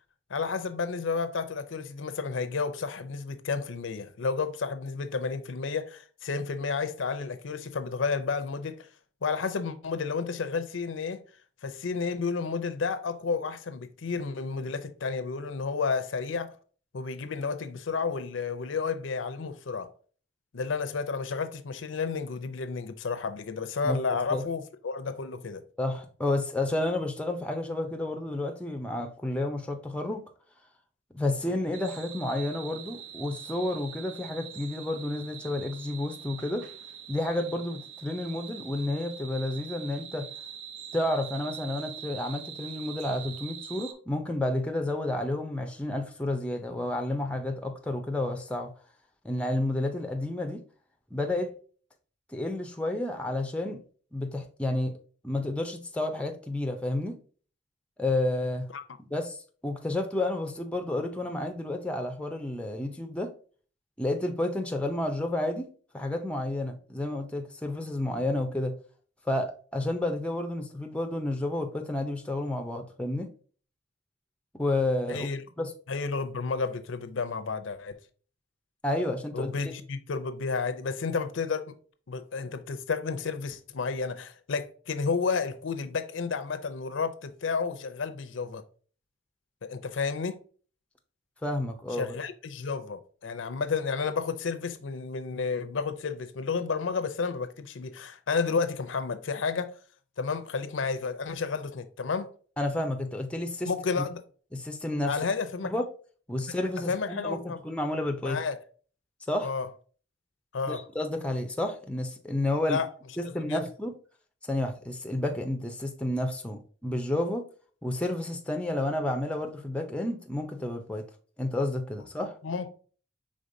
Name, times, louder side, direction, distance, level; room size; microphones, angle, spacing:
voice 1, 0.3-8.9 9.2-11.2 11.6-16.5 16.9-19.9 20.5-25.6 58.7-58.8 75.1-75.4 75.9-78.0 79.3-81.8 82.1-88.6 89.6-90.4 92.0-99.7 100.2-102.3 103.6-104.2 105.1-105.7 106.9-107.6 108.2-108.6 109.4-109.7 110.5-110.8 112.7-112.9 113.2-113.6 122.4-122.7, left 5 dB, 80° left, 0.6 m, -31 dB
voice 2, 25.8-30.2 31.1-36.7 37.1-40.3 40.9-48.7 49.2-50.6 51.1-51.5 52.3-53.8 54.1-55.0 55.2-57.1 58.0-58.7 59.1-59.4 59.6-63.3 64.0-68.7 69.3-73.3 74.5-75.3 75.6-75.7 78.8-79.5 91.4-92.1 102.6-103.7 104.0-104.1 104.5-105.1 105.6-105.9 106.3-108.4 109.3-109.5 110.7-112.8 113.2-113.9 114.4-117.5 117.8-121.1 121.4-122.3, left 1 dB, 5° left, 0.5 m, -30 dB
sound 1, 31.7-43.9, right 9 dB, 65° right, 0.7 m, -44 dB
5.1 x 3.7 x 2.6 m
head